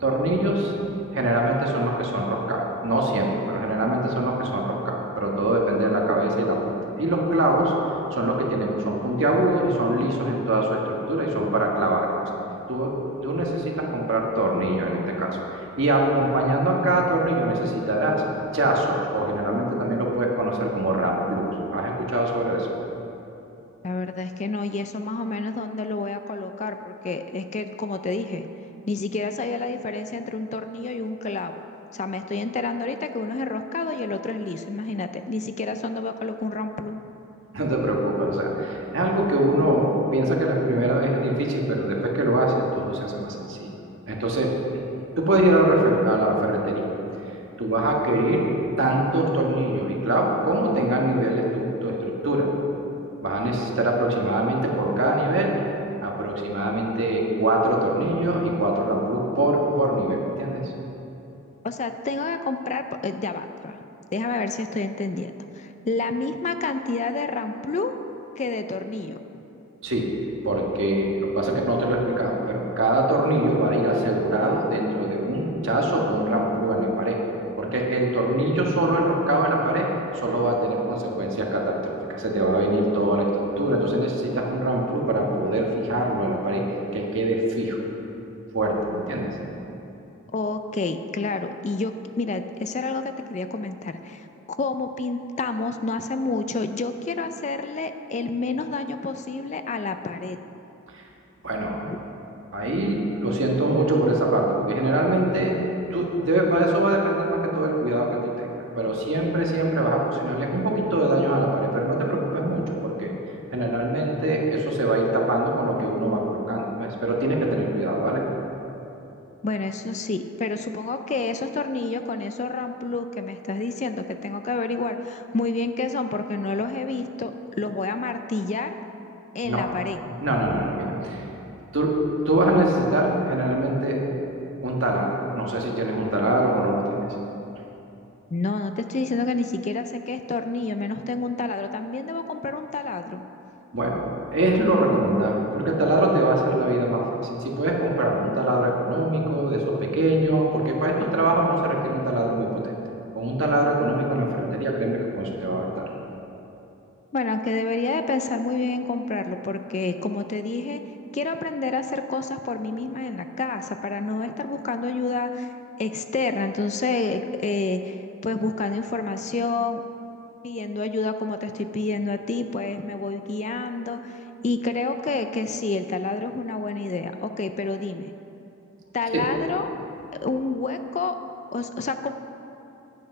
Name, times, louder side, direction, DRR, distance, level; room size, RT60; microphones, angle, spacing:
voice 1, 0.0-0.7 1.1-7.7 8.1-12.2 12.7-12.9 13.2-18.2 18.5-22.7 37.5-43.7 44.1-44.5 45.2-46.9 47.6-48.4 48.8-52.5 53.2-55.6 56.0-60.6 69.8-70.0 70.4-77.2 77.6-79.9 80.1-86.6 86.9-87.8 88.5-89.3 101.4-101.7 102.5-105.5 105.9-108.5 108.8-113.1 113.5-118.2 129.4-129.6 130.2-131.3 131.7-131.9 132.3-134.0 134.6-137.0 143.7-144.0 144.3-147.0 147.4-152.7 153.1-155.8 179.1-179.2, right 1 dB, 70° right, 0 dB, 1.5 m, -23 dB
voice 2, 23.8-28.5 28.9-31.6 31.9-36.9 38.5-38.6 61.6-63.8 64.1-67.9 68.4-69.2 90.3-94.3 94.6-100.4 101.9-102.0 105.6-105.7 108.9-109.0 119.4-128.8 129.3-130.2 138.3-143.2 157.1-160.8 161.1-165.5 165.8-169.8 170.4-178.1 178.9-179.7 180.2-181.2 181.5-182.1, left 3 dB, 35° left, 9 dB, 0.4 m, -28 dB
10.5 x 7.9 x 5.5 m, 2.9 s
head